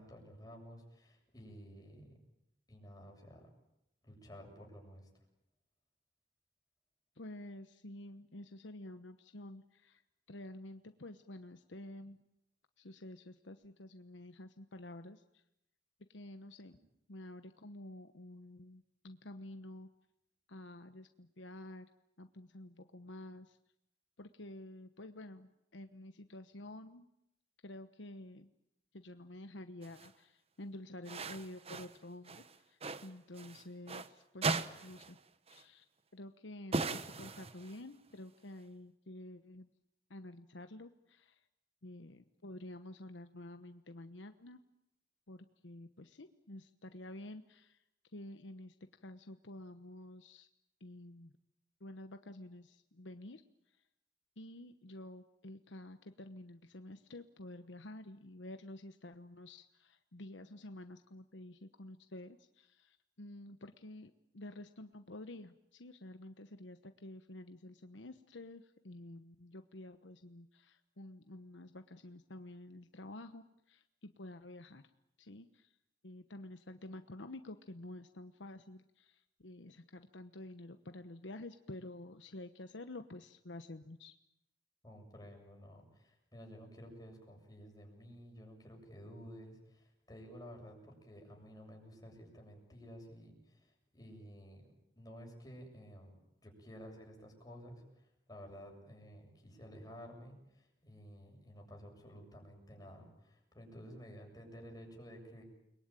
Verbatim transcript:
todos lo damos y, y nada, o sea, luchar por lo nuestro. Pues sí, eso sería una opción. Realmente, pues bueno, este suceso, esta situación me deja sin palabras, porque no sé, me abre como un, un camino a desconfiar, a pensar un poco más, porque pues bueno, en mi situación creo que, que yo no me dejaría endulzar el oído por otro hombre, entonces pues no sé. Creo que hay que pensarlo bien, creo que hay que analizarlo. Eh, podríamos hablar nuevamente mañana, porque pues sí, estaría bien que en este caso podamos en buenas vacaciones venir y yo eh, cada que termine el semestre poder viajar y, y verlos y estar unos días o semanas, como te dije, con ustedes, mm, porque de resto no podría, sí, realmente sería hasta que finalice el semestre, eh, yo pida pues un- un- unas vacaciones también en el trabajo y pueda viajar, sí. Eh, también está el tema económico, que no es tan fácil eh, sacar tanto dinero para los viajes, pero si hay que hacerlo, pues lo hacemos. Comprendo, no. Mira, yo no quiero que desconfíes de mí, yo no quiero que dudes. Te digo la verdad porque a mí no me gusta decirte mentiras y, y no es que eh, yo quiera hacer estas cosas. La verdad, eh, quise alejarme y, y no pasó absolutamente nada. Pero entonces me dio a entender el hecho de que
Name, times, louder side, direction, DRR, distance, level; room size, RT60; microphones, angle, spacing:
voice 1, 0.0-2.2 2.7-3.5 4.0-5.1 84.8-94.7 95.0-105.4, equal, 20° left, 1 dB, 7.4 m, -53 dB
voice 2, 7.2-10.0 10.3-12.2 12.8-15.4 16.1-16.8 17.1-19.9 20.5-21.9 22.2-23.6 24.2-27.1 27.6-28.5 28.9-35.2 35.5-35.8 36.1-39.7 40.1-41.4 41.8-44.6 45.3-47.8 48.1-48.8 49.0-50.5 50.8-51.3 51.8-53.4 53.7-53.8 54.4-74.8 75.2-75.8 76.0-84.1, left 1 dB, 80° left, 8 dB, 1.1 m, -50 dB
sound 1, 29.8-30.1 31.0-32.0 32.2-34.1 34.4-35.2 35.5-35.6 36.7-37.9, right 3 dB, 35° right, 1.1 m, -39 dB
30.0 x 22.0 x 9.1 m, 0.86 s
head